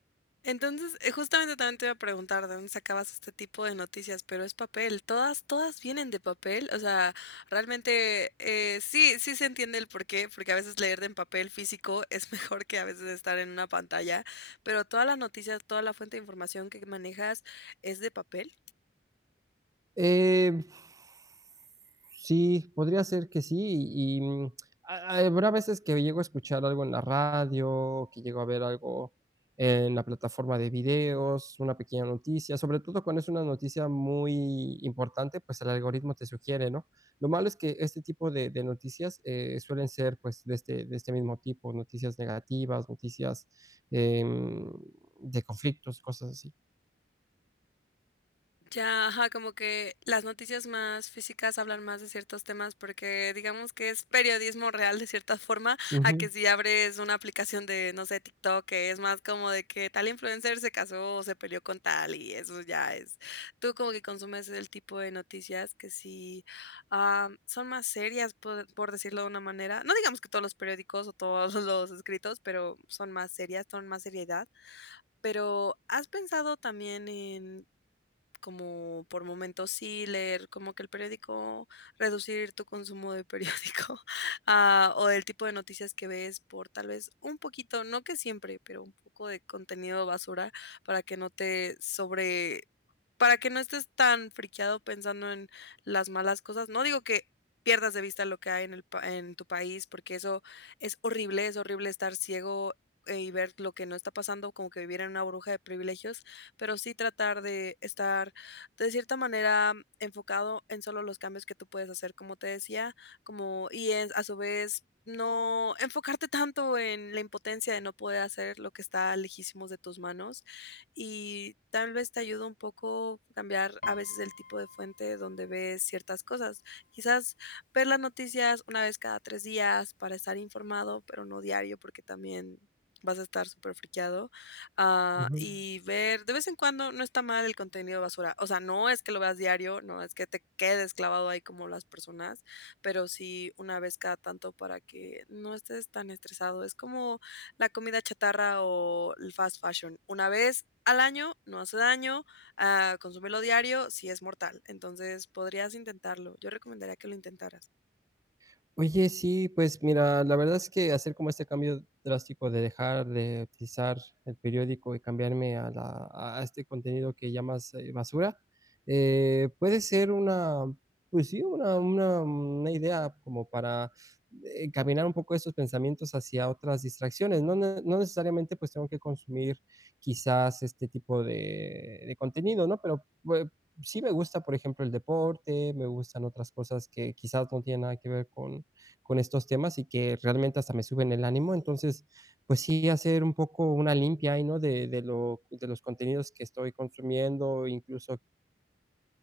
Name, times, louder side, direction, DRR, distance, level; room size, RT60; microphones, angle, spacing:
voice 1, 0.4-18.5 48.7-77.6 78.4-88.9 89.2-92.6 93.2-97.2 97.7-102.7 103.1-111.4 111.7-114.8 115.1-131.8 132.1-132.6 133.0-140.3 140.6-150.6 150.9-157.5, left 4 dB, 70° left, 1.7 m, -32 dB
voice 2, 20.0-20.9 22.1-24.5 24.8-29.1 29.6-36.8 37.2-43.4 43.9-44.9 45.2-46.4 55.9-56.3 135.2-135.4 158.8-168.3 168.9-170.8 171.1-179.6 180.0-180.7 181.1-183.5 183.8-198.2, right 1 dB, 20° right, 1.1 m, -30 dB
Piano, 123.8-127.5 127.8-128.2 128.6-129.2 129.8-129.9 130.1-131.2 131.5-131.6, left 5 dB, 50° left, 3.1 m, -46 dB
open air
head